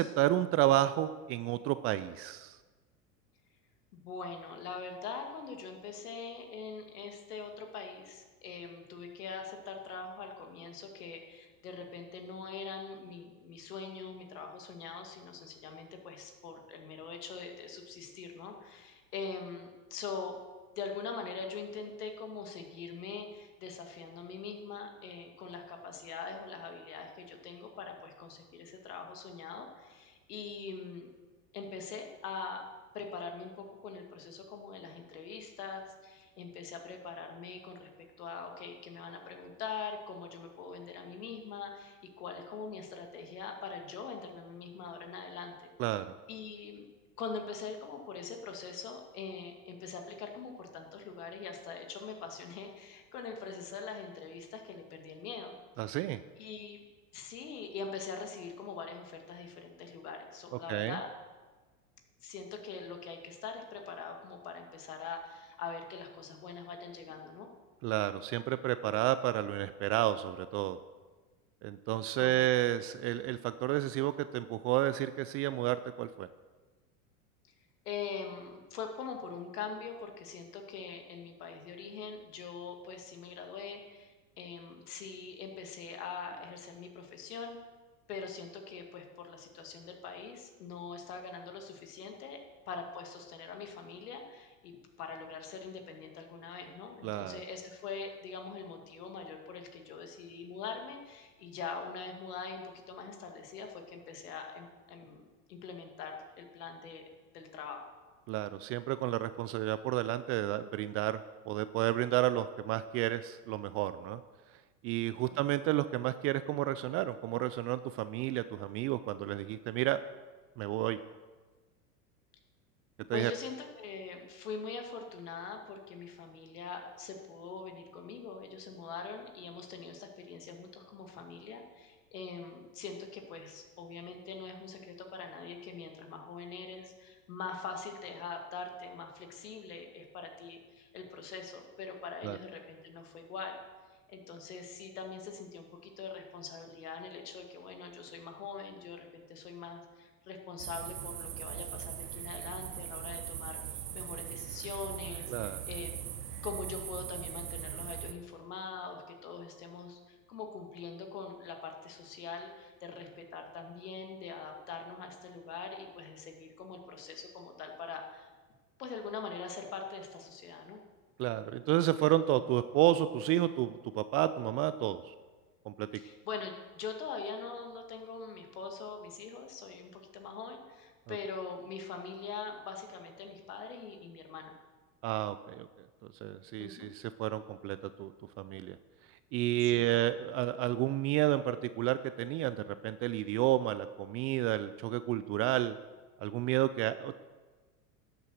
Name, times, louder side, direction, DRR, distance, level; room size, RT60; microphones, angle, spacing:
voice 1, 0.0-2.6 45.8-46.1 55.8-56.2 60.7-61.0 67.8-70.8 71.6-76.3 97.0-97.4 108.3-111.2 111.5-114.2 114.8-120.0 120.6-121.0 123.1-123.3 142.2-142.4 155.3-155.6 171.2-175.1 175.7-175.9 181.1-181.2 185.0-185.7 186.2-188.1 188.4-188.8 189.3-195.8 196.2-197.1, right 15 dB, 30° right, 14 dB, 0.4 m, -31 dB
voice 2, 3.9-20.4 20.8-31.1 31.5-32.7 32.9-45.9 46.3-46.9 47.2-55.5 56.4-56.8 57.1-61.1 62.2-67.5 72.2-72.7 77.4-77.5 77.9-87.6 88.1-105.2 105.5-107.1 107.3-107.9 115.2-115.3 123.1-143.6 144.1-156.0 156.4-168.3 168.8-170.8 175.9-184.6 186.6-186.9 189.6-189.8, left 5 dB, 70° left, 4 dB, 2.3 m, -43 dB
sound 1, 150.6-158.1, right 11 dB, 80° right, 1.1 m, -40 dB
12.0 x 8.1 x 6.5 m, 1.3 s
hypercardioid pair, 95°, 47 cm